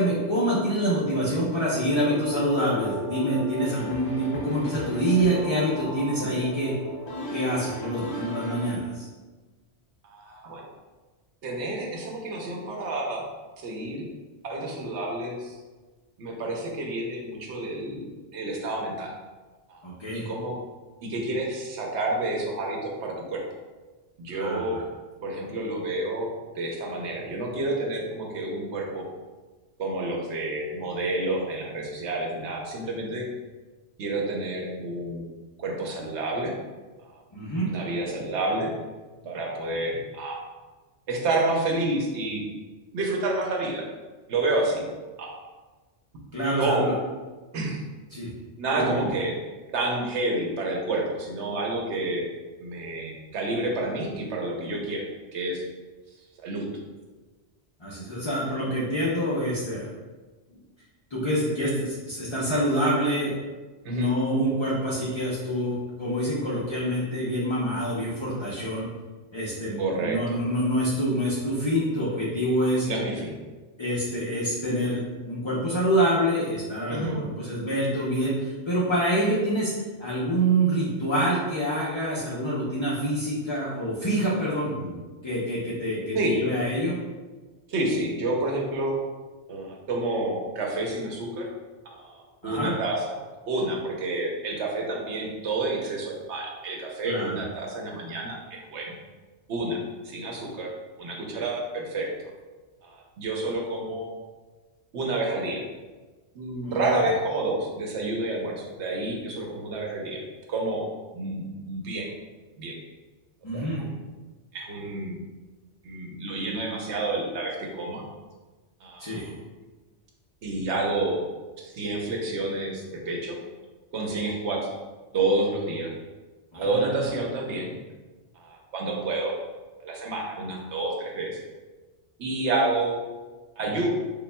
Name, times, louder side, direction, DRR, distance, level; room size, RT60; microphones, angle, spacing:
voice 1, 0.0-6.7 7.3-9.1 19.8-20.3 24.3-24.8 37.3-37.7 46.3-47.0 48.1-48.3 48.7-49.1 57.8-59.9 61.1-63.3 63.9-68.9 69.3-72.9 73.8-79.7 80.0-84.7 85.2-87.0 92.4-92.7 97.0-97.4 106.6-107.0 113.4-113.8 119.0-119.3 126.5-127.0, right 1 dB, 30° left, -8 dB, 0.6 m, -26 dB
sound 1, 1.9-8.8, left 1 dB, 70° left, 0.9 m, -35 dB
voice 2, 10.0-10.7 11.4-13.2 13.6-14.1 14.4-15.6 16.2-18.0 18.3-19.1 19.7-19.8 20.1-20.5 21.0-23.4 24.2-24.8 25.2-26.3 26.5-29.0 29.8-33.3 34.0-35.2 35.6-36.5 37.0-37.2 37.7-38.7 39.2-40.4 41.1-42.4 42.9-43.8 44.3-44.9 45.2-45.4 46.5-46.9 47.5-47.8 48.6-49.4 49.7-52.3 52.6-55.1 55.3-55.6 56.4-56.7 63.8-64.1 69.8-70.4 72.9-73.3 76.9-77.2 84.6-85.0 86.1-86.4 87.7-89.0 89.5-91.5 91.9-93.1 93.5-99.0 99.5-100.7 101.0-102.1 102.8-104.1 104.9-105.6 106.3-110.2 110.5-110.8 111.1-112.1 112.6-112.8 113.5-113.9 114.5-115.2 115.8-118.0 118.8-119.2 120.4-121.2 121.6-123.4 123.9-124.7 125.1-125.9 126.5-127.7 128.4-129.3 129.8-131.4 132.2-133.0 133.6-133.9, right 2 dB, 70° right, 0 dB, 1.0 m, -29 dB
6.7 x 2.3 x 2.2 m, 1.3 s
omnidirectional pair, 1.2 m